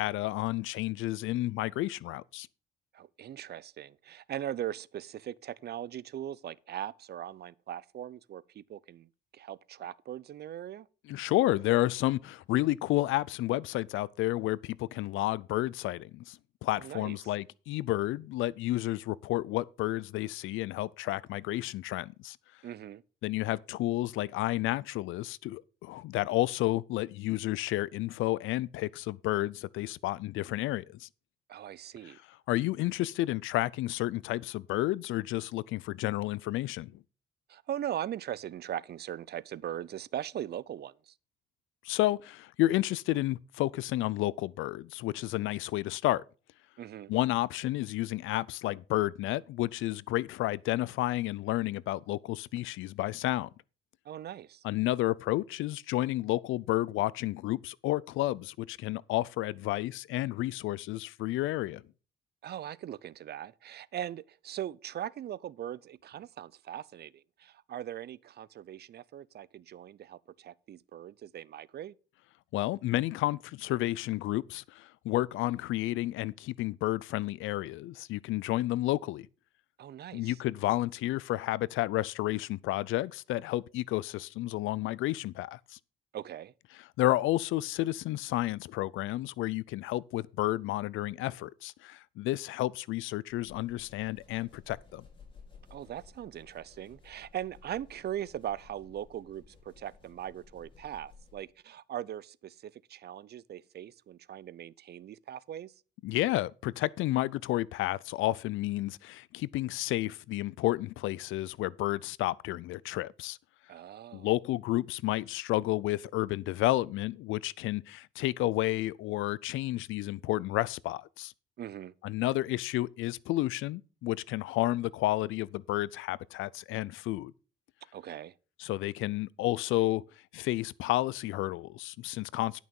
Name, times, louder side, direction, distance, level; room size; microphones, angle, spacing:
voice 1, 0.0-2.5 11.1-22.4 23.2-31.1 32.5-36.9 41.8-46.2 47.1-53.5 54.6-61.8 72.5-79.3 80.1-85.8 87.0-95.0 106.0-113.4 114.1-121.3 122.0-127.3 128.6-130.0 130.3-132.6, left 16 dB, 85° left, 0.5 m, -31 dB
voice 2, 2.9-10.9 16.7-17.2 22.6-23.0 31.5-32.2 37.5-41.1 46.8-47.1 54.1-54.6 62.4-71.9 79.8-80.3 86.1-86.5 95.7-105.7 113.7-114.3 121.6-121.9 127.9-128.3, right 11 dB, 55° right, 0.5 m, -40 dB
sound 1, 93.3-101.6, left 4 dB, 25° left, 4.7 m, -56 dB
11.0 x 6.2 x 5.3 m
cardioid pair, 90°, 20 cm